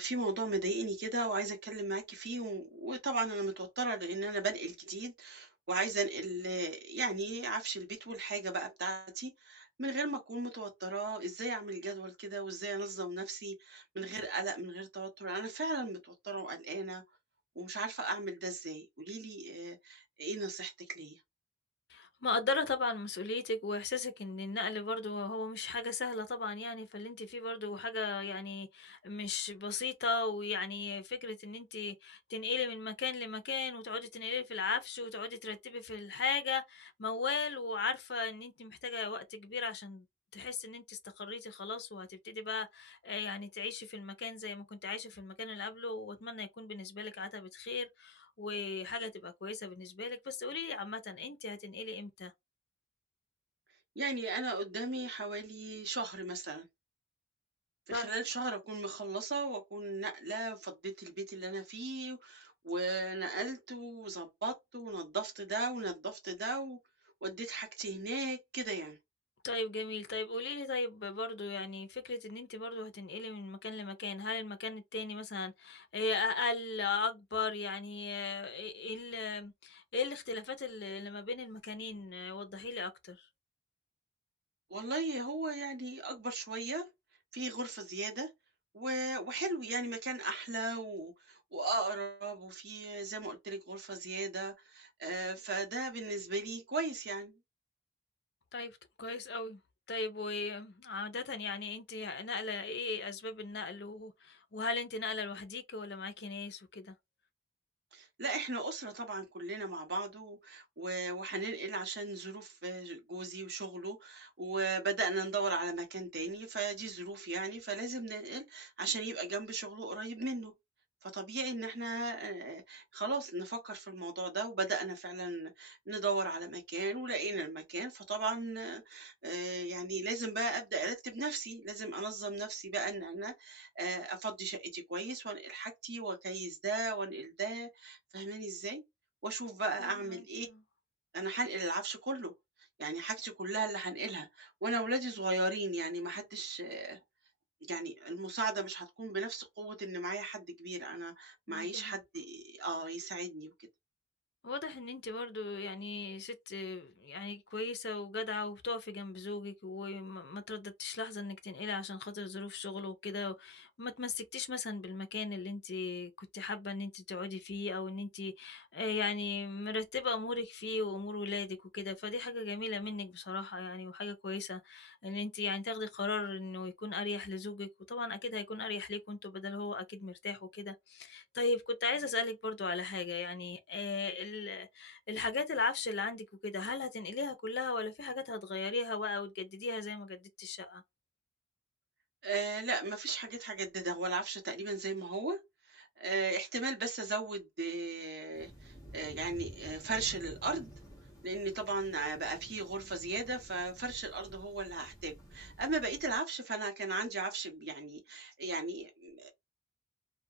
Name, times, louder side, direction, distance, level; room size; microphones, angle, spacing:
voice 1, 0.0-17.0 17.6-21.2 54.0-56.7 57.9-66.8 67.2-69.0 84.7-86.9 87.3-88.3 88.7-97.4 107.9-120.5 121.0-138.8 139.2-140.5 141.1-142.3 142.8-147.0 147.7-153.5 192.2-195.4 195.7-200.7 201.2-209.3, right 3 dB, 60° right, 0.8 m, -37 dB
voice 2, 21.9-40.0 40.3-52.3 57.9-58.1 69.4-83.3 98.5-99.6 99.9-107.0 139.8-140.6 151.5-152.0 154.4-190.8, left 4 dB, 65° left, 0.6 m, -37 dB
sound 1, 198.3-206.2, right 1 dB, 20° left, 0.9 m, -52 dB
2.4 x 2.1 x 2.6 m
head